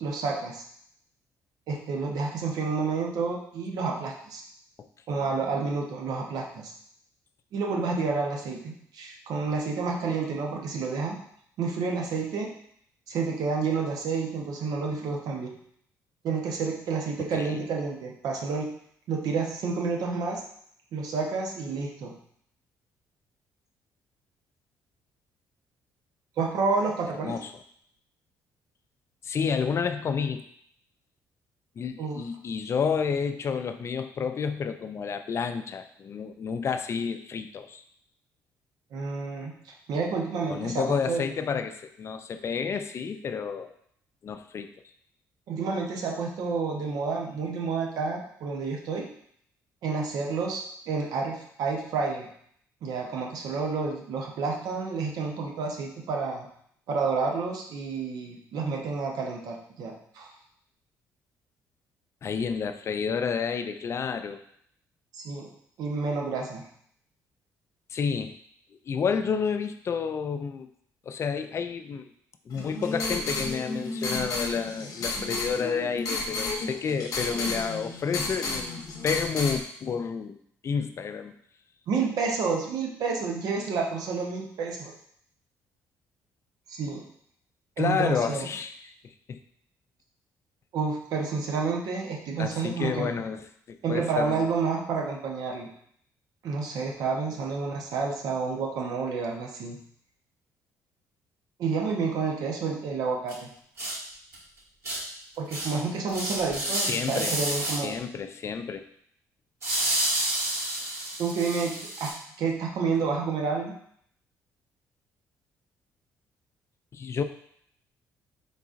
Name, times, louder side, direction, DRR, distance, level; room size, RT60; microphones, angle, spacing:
voice 1, 0.0-0.6 1.7-4.4 5.1-6.7 7.5-11.2 11.6-12.5 13.1-15.5 16.2-18.7 19.1-20.4 20.9-22.1 26.4-27.4 32.0-32.2 38.9-39.5 39.9-41.2 45.5-49.1 49.8-52.3 52.8-56.5 56.9-60.3 65.1-65.5 65.8-66.6 81.9-84.9 86.7-87.0 87.8-88.5 90.7-93.1 93.8-95.7 96.4-99.8 101.6-103.5 105.4-107.9 111.2-112.1 112.4-113.7, right 4 dB, 70° right, 0 dB, 0.8 m, -29 dB
voice 2, 5.1-5.5 17.3-17.6 27.2-27.5 29.2-30.4 31.8-37.8 40.5-43.7 44.2-44.7 62.2-64.4 67.9-68.3 68.9-70.7 71.1-72.1 72.5-80.4 80.6-81.3 87.8-88.7 89.3-89.4 92.4-94.5 106.8-107.4 107.8-108.8 116.9-117.2, left 6 dB, 45° left, 9 dB, 0.4 m, -30 dB
sound 1, 72.5-79.6, left 2 dB, 65° left, 0.9 m, -32 dB
sound 2, 103.3-103.4 103.8-104.0 104.3-104.4 104.8-105.0 105.5-105.8 106.1-107.8 109.6-112.1, right 1 dB, 45° right, 1.5 m, -29 dB
3.9 x 3.8 x 2.4 m, 0.67 s
cardioid pair, 85°, 7 cm